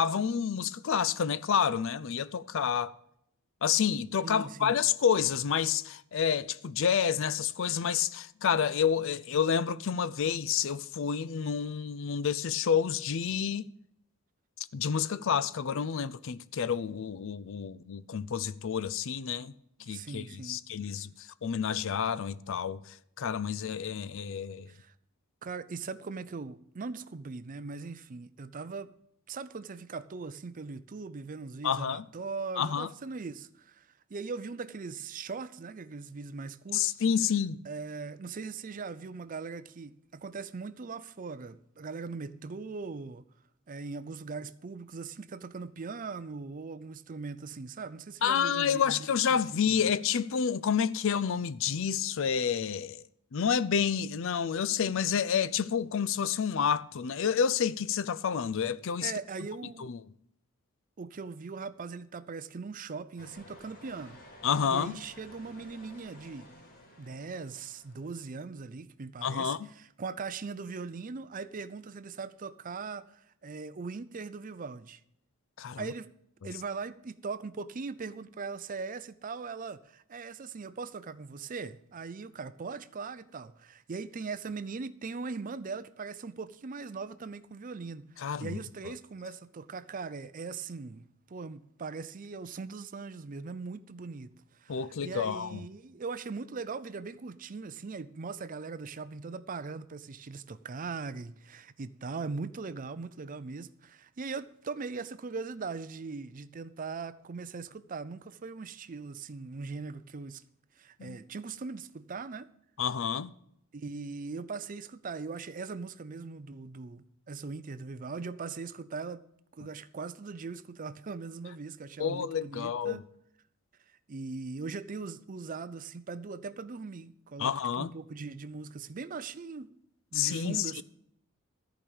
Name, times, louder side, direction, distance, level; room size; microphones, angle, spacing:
voice 1, 0.0-2.9 3.6-13.7 14.6-19.5 19.9-24.7 31.6-32.0 32.6-32.9 36.7-37.6 48.2-53.0 53.3-59.1 59.8-60.0 64.4-65.0 69.2-69.7 75.6-75.9 88.2-88.6 94.7-95.6 111.0-111.2 112.8-113.3 122.0-123.0 127.4-127.9 130.1-130.8, left 7 dB, 60° left, 0.4 m, -29 dB
voice 2, 4.2-4.8 19.4-20.9 24.7-24.9 25.4-28.9 29.3-37.0 37.7-43.2 43.7-49.8 59.0-59.9 61.0-64.2 64.6-66.5 67.0-75.0 75.8-76.1 76.4-94.3 94.6-110.4 110.8-112.5 113.7-119.3 119.5-123.0 124.1-129.7 130.1-130.8, right 4 dB, 40° right, 0.5 m, -40 dB
sound 1, 63.2-68.3, left 1 dB, 40° left, 2.1 m, -53 dB
14.0 x 5.0 x 8.7 m
head